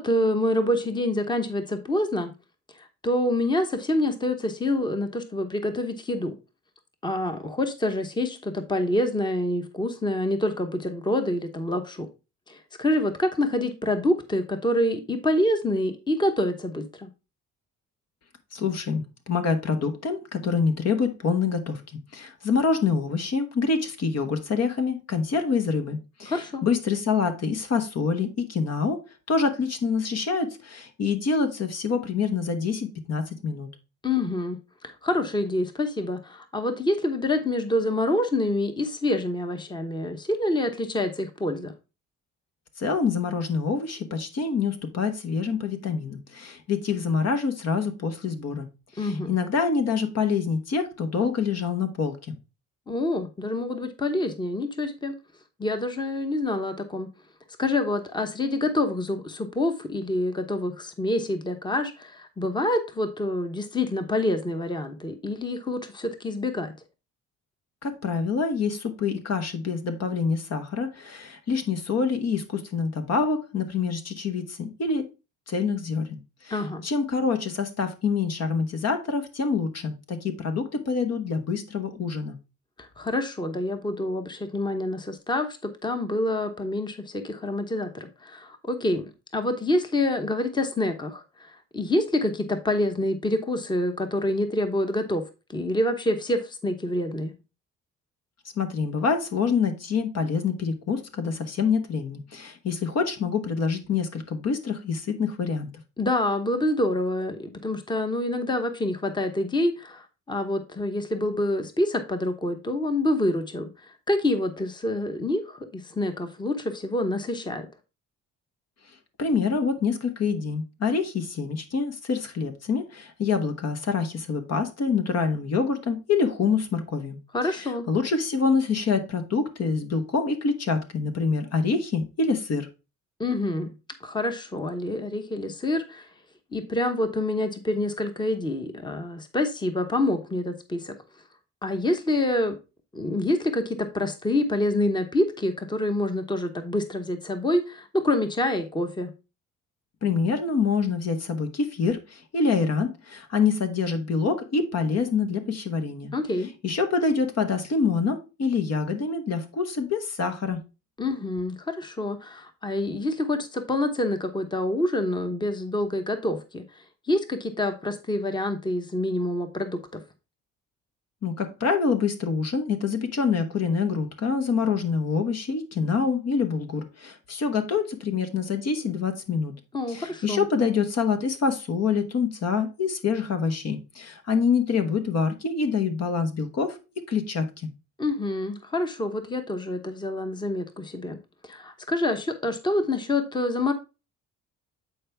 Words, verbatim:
э, мой рабочий день заканчивается поздно, то у меня совсем не остается сил на то, чтобы приготовить еду. А хочется же съесть что-то полезное и вкусное, а не только бутерброды или там лапшу. Скажи, вот как находить продукты, которые и полезные, и готовятся быстро? Слушай, помогают продукты, которые не требуют полной готовки. Замороженные овощи, греческий йогурт с орехами, консервы из рыбы. Хорошо. Быстрые салаты из фасоли и кинау тоже отлично насыщаются и делаются всего примерно за десять-пятнадцать минут. Мгм. Хорошая идея, спасибо. А вот если выбирать между замороженными и свежими овощами, сильно ли отличается их польза? В целом замороженные овощи почти не уступают свежим по витаминам, ведь их замораживают сразу после сбора. Мгм. Иногда они даже полезнее тех, кто долго лежал на полке. О, даже могут быть полезнее. Ничего себе. Я даже не знала о таком. Скажи, вот, а среди готовых зу- супов или готовых смесей для каш бывают вот э, действительно полезные варианты, или их лучше все-таки избегать? Как правило, есть супы и каши без добавления сахара, лишней соли и искусственных добавок, например, с чечевицы или цельных зерен. Ага. Чем короче состав и меньше ароматизаторов, тем лучше. Такие продукты подойдут для быстрого ужина. Хорошо, да, я буду обращать внимание на состав, чтобы там было поменьше всяких ароматизаторов. Окей, а вот если говорить о снеках, есть ли какие-то полезные перекусы, которые не требуют готовки? Или вообще все снеки вредные? Смотри, бывает сложно найти полезный перекус, когда совсем нет времени. Если хочешь, могу предложить несколько быстрых и сытных вариантов. Да, было бы здорово, и потому что, ну, иногда вообще не хватает идей, а вот если был бы список под рукой, то он бы выручил. Какие вот из э, них, из снеков, лучше всего насыщают? К примеру, вот несколько идей. Орехи и семечки, сыр с хлебцами, яблоко с арахисовой пастой, натуральным йогуртом или хумус с морковью. Хорошо. Лучше всего насыщают продукты с белком и клетчаткой, например, орехи или сыр. Мгм. Хорошо, оле- орехи или сыр. И прям вот у меня теперь несколько идей. А, Спасибо, помог мне этот список. А если есть ли какие-то простые полезные напитки, которые можно тоже так быстро взять с собой, ну, кроме чая и кофе? Примерно можно взять с собой кефир или айран. Они содержат белок и полезны для пищеварения. Окей. Еще подойдет вода с лимоном или ягодами для вкуса без сахара. Мгм. Хорошо. А если хочется полноценный какой-то ужин э, без долгой готовки, есть какие-то простые варианты из минимума продуктов? Ну, как правило, быстрый ужин– это запеченная куриная грудка, замороженные овощи, кинау или булгур. Все готовится примерно за десять-двадцать минут. О, Еще хорошо. подойдет салат из фасоли, тунца и свежих овощей. Они не требуют варки и дают баланс белков и клетчатки. Мгм. Хорошо, вот я тоже это взяла на заметку себе. Скажи, а, щё- а что вот насчет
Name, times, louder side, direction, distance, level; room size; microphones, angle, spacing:
voice 1, 0.0-2.3 2.8-6.3 7.0-12.1 12.5-17.1 26.2-26.6 34.0-34.6 34.8-41.7 49.0-49.3 52.9-55.1 55.6-57.1 57.6-66.7 76.5-76.8 82.8-95.2 95.5-97.3 106.0-117.7 127.3-127.9 133.2-133.7 134.0-136.1 136.5-140.9 141.6-142.6 142.9-149.1 156.1-156.5 161.0-170.0 179.7-180.5 188.0-191.2 191.5-193.7, left 1 dB, 15° left, 0.9 m, -27 dB
voice 2, 18.5-29.0 29.3-33.7 42.8-48.7 48.9-52.4 67.8-75.1 75.5-82.4 98.6-105.7 119.2-127.2 127.5-132.7 150.0-156.1 156.6-160.7 171.2-179.5 179.9-186.8 187.1-187.5, left 5 dB, 55° left, 1.2 m, -26 dB
8.5 x 4.5 x 3.4 m
cardioid pair, 90°, 30 cm